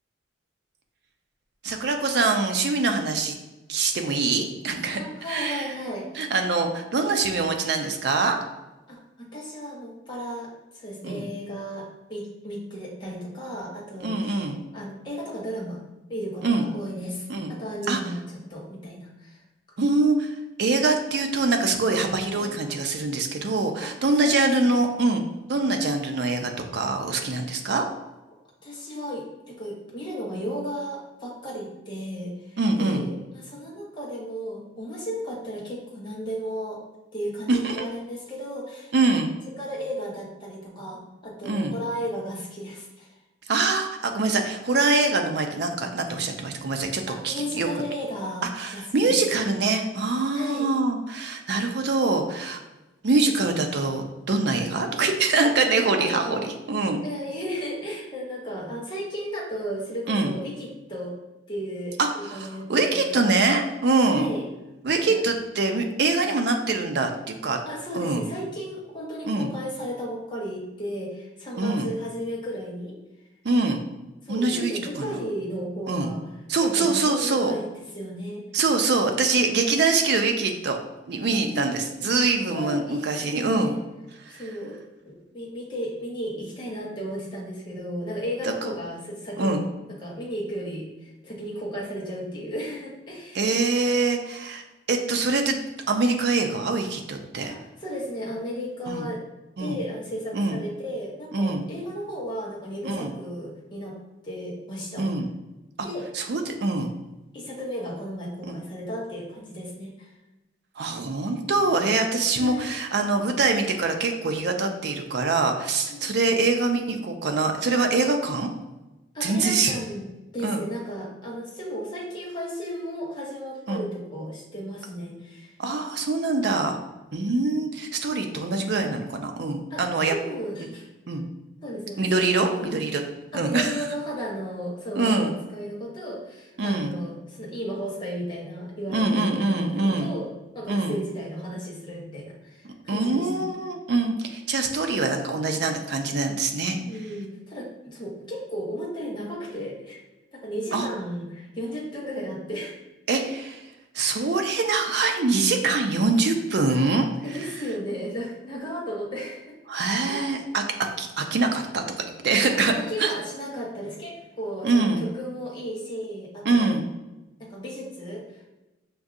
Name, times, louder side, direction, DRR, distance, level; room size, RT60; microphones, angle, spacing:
voice 1, 1.6-3.4 3.7-5.0 5.3-5.7 6.1-8.4 11.0-11.2 14.0-14.6 16.4-16.6 17.3-17.5 17.9-18.0 19.8-20.3 20.6-25.2 25.5-27.8 32.6-33.1 37.5-37.9 38.9-39.3 41.4-41.7 43.5-47.7 48.5-52.6 53.0-57.0 60.1-60.3 62.0-64.3 64.8-67.6 67.9-68.3 69.3-69.5 71.6-71.9 73.4-73.8 74.3-75.2 75.9-76.1 76.5-77.5 78.5-80.8 81.1-83.7 84.3-84.4 88.4-88.7 89.4-89.6 93.3-94.6 94.9-95.6 95.9-97.5 98.9-99.1 99.6-99.8 100.3-100.6 101.3-101.6 102.8-103.1 105.0-105.3 106.1-106.9 108.5-108.6 110.8-118.5 119.2-119.7 120.4-120.6 123.7-123.8 125.6-126.8 127.1-130.1 130.6-130.7 131.1-131.2 132.0-133.0 133.3-133.8 135.0-135.3 136.6-136.9 138.9-140.1 140.7-141.0 142.9-146.8 150.7-150.9 153.1-153.5 153.9-157.1 159.7-160.6 161.0-162.7 163.0-163.1 164.6-165.0 166.4-166.8, right 3 dB, 65° right, 4 dB, 0.5 m, -24 dB
voice 2, 5.0-6.3 8.9-14.5 14.7-15.8 16.1-19.4 22.3-22.5 23.8-23.9 24.2-24.3 24.6-24.9 28.6-36.8 37.1-38.9 39.6-43.1 47.1-49.2 50.3-50.7 55.8-56.4 57.0-61.1 61.5-62.7 63.0-63.2 64.1-64.4 65.0-65.2 67.7-73.0 74.2-76.2 76.6-77.6 77.9-78.4 81.4-82.2 82.5-83.8 84.3-84.7 85.0-89.6 90.0-93.4 97.5-99.2 99.6-104.0 104.2-105.1 105.8-106.1 107.3-110.1 112.4-112.7 115.9-116.3 119.1-120.0 120.3-125.5 127.1-127.6 128.1-128.4 129.7-130.9 131.6-132.7 133.3-140.3 140.5-143.5 146.8-150.0 150.3-152.8 154.0-154.2 157.2-159.5 160.0-160.4 162.5-166.7 167.4-168.5, equal, 25° left, -3 dB, 1.0 m, -34 dB
6.0 x 2.6 x 2.5 m, 1.0 s
head